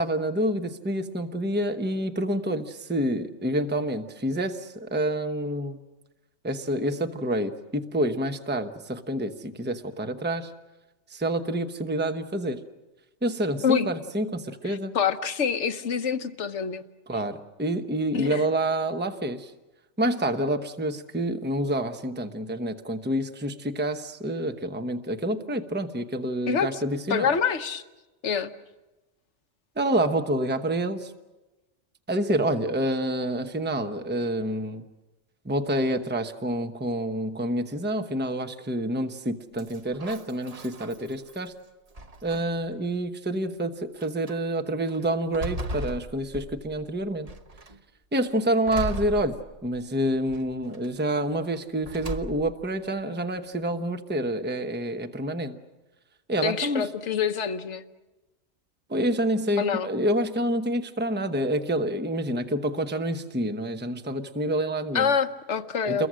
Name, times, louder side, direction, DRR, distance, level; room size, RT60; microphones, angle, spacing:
voice 1, 0.0-5.8 6.4-10.5 11.1-12.6 13.2-15.0 17.1-19.5 20.0-27.3 29.8-31.1 32.1-34.8 35.4-41.5 42.2-47.3 48.1-55.6 56.3-56.9 58.9-65.1 65.8-66.1, right 1 dB, 10° right, 7 dB, 0.9 m, -28 dB
voice 2, 14.6-16.8 18.1-18.4 26.5-26.7 27.1-27.8 28.2-28.5 56.4-57.8 59.6-59.9 64.9-66.1, left 7 dB, 70° left, 9 dB, 1.3 m, -26 dB
sound 1, 39.6-41.5 41.9-42.7 43.4-43.5 44.0-44.3 44.9-46.8 47.3-47.8 48.7-49.8 50.3-50.9 51.8-52.7, right 1 dB, 35° right, 1.0 m, -37 dB
29.5 x 22.5 x 6.3 m, 1.1 s
omnidirectional pair, 1.3 m